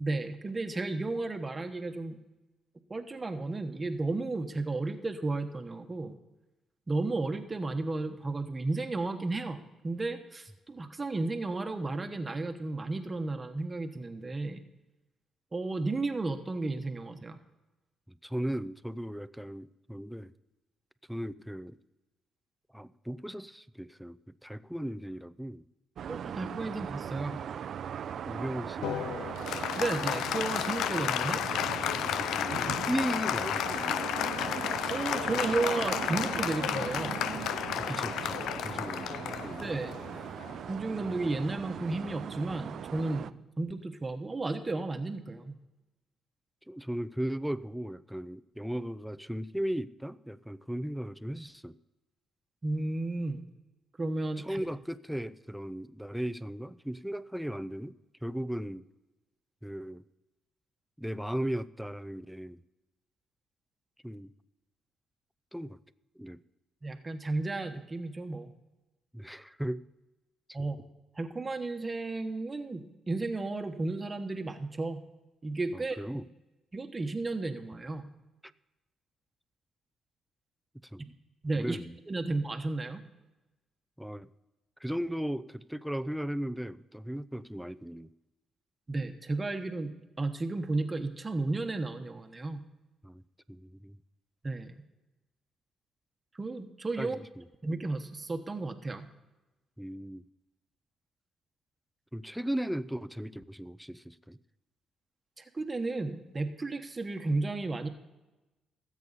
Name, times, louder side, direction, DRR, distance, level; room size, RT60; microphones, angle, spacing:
voice 1, 0.0-2.2 2.9-6.2 6.9-9.6 9.8-14.6 15.5-17.4 26.1-27.4 29.8-31.4 34.9-37.2 39.6-40.0 40.7-45.5 52.6-53.4 54.0-54.6 66.8-68.5 70.5-70.8 71.2-75.0 75.4-76.0 76.7-78.1 81.4-81.8 82.1-83.0 88.9-89.9 90.2-92.6 94.4-94.7 96.4-97.2 97.6-99.1 105.4-107.9, right 2 dB, 25° right, 6 dB, 1.1 m, -33 dB
voice 2, 18.2-20.3 21.1-21.8 22.7-25.6 28.2-29.3 32.1-34.1 37.8-39.7 40.0-40.1 46.7-51.8 54.4-58.9 59.6-60.0 61.0-62.6 64.0-64.3 65.5-65.8 66.2-66.4 69.1-69.8 70.6-70.7 75.7-76.3 80.9-81.0 81.6-81.9 84.0-84.3 84.8-88.1 93.0-93.2 93.5-94.0 97.0-97.5 99.8-100.2 102.1-104.4, equal, ahead, 15 dB, 0.5 m, -37 dB
sound 1, 26.0-43.3, right 8 dB, 65° right, 0.4 m, -39 dB
Applause, 28.8-40.7, left 11 dB, 80° left, 0.4 m, -32 dB
18.5 x 8.3 x 4.1 m, 1.1 s
cardioid pair, 90°, 0 cm